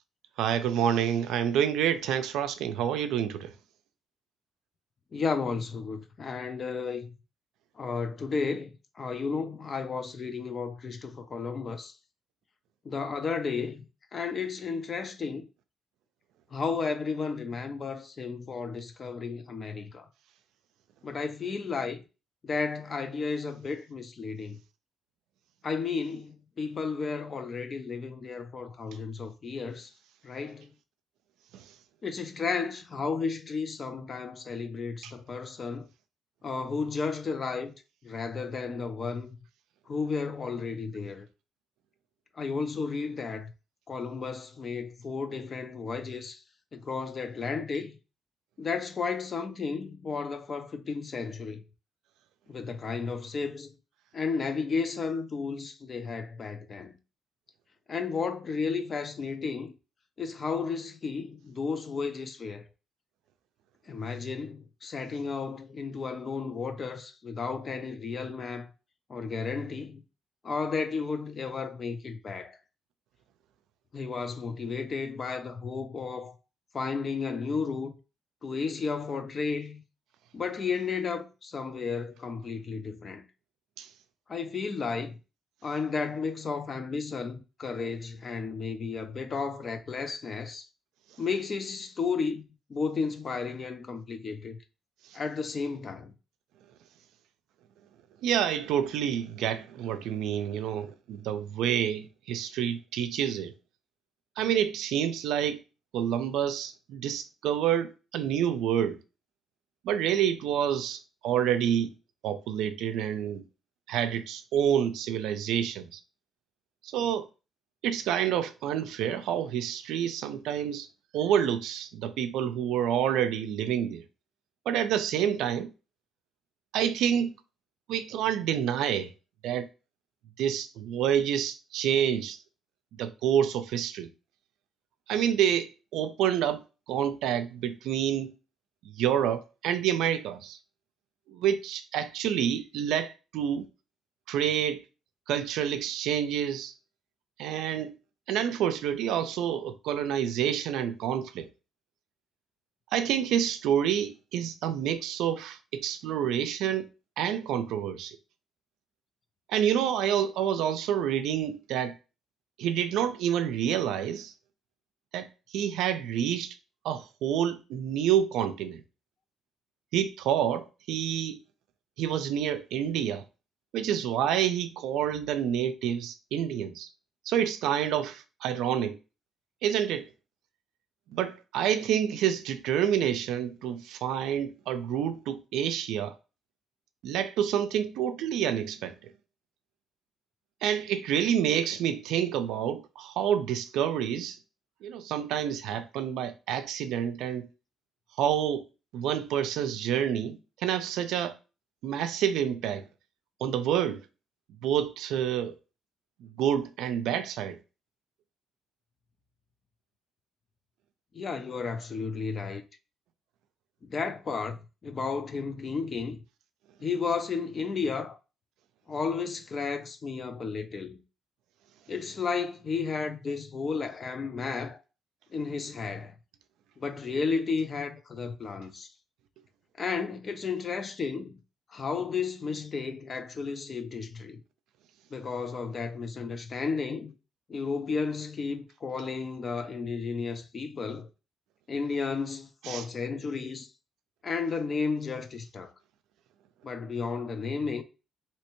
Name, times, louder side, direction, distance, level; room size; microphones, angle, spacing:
voice 1, 0.4-3.5 31.5-31.6 35.0-35.1 83.8-83.9 98.2-103.5 104.4-105.6 105.9-109.0 109.8-111.9 112.2-113.4 113.9-116.0 116.8-117.3 117.8-120.9 121.1-124.0 124.7-125.7 126.7-127.3 127.9-129.1 129.4-129.7 130.4-132.4 133.0-134.1 135.1-136.6 136.9-138.3 138.8-140.6 141.3-143.7 144.3-144.8 145.3-146.7 147.4-147.9 148.3-151.5 152.9-156.8 157.2-158.2 159.5-162.0 162.6-164.3 165.1-166.6 166.8-168.8 169.9-171.4 172.0-173.2 173.7-176.9 177.3-179.0 179.6-180.1 181.1-186.1 187.0-189.1 190.6-194.4 194.8-197.5 198.2-198.6 198.9-201.4 201.8-202.9 203.4-204.1 204.6-205.5 206.2-207.6 242.6-242.8, right 9 dB, 90° right, 0.4 m, -28 dB
voice 2, 5.1-7.1 7.8-11.9 12.8-13.9 14.1-15.5 16.5-20.1 21.0-22.0 22.4-24.6 25.6-29.9 30.2-30.7 32.0-35.9 36.4-37.7 38.0-39.4 39.9-41.3 42.4-43.5 43.9-46.4 46.7-47.9 48.6-51.6 52.5-53.7 54.1-56.9 57.9-59.7 60.2-62.6 63.9-68.7 69.1-70.0 70.4-72.6 73.9-76.3 76.7-77.9 78.4-79.8 80.3-83.2 84.3-85.1 85.6-90.7 91.2-94.6 95.1-96.1 211.1-212.6 213.8-216.2 216.8-218.2 218.9-221.0 221.9-224.8 225.3-226.1 226.8-228.9 229.8-231.4 231.7-234.4 235.1-237.1 237.5-241.1 241.7-243.7 244.2-245.7 246.6-247.8, left 5 dB, 45° left, 0.6 m, -33 dB
3.2 x 2.9 x 3.0 m
cardioid pair, 90°, 0 cm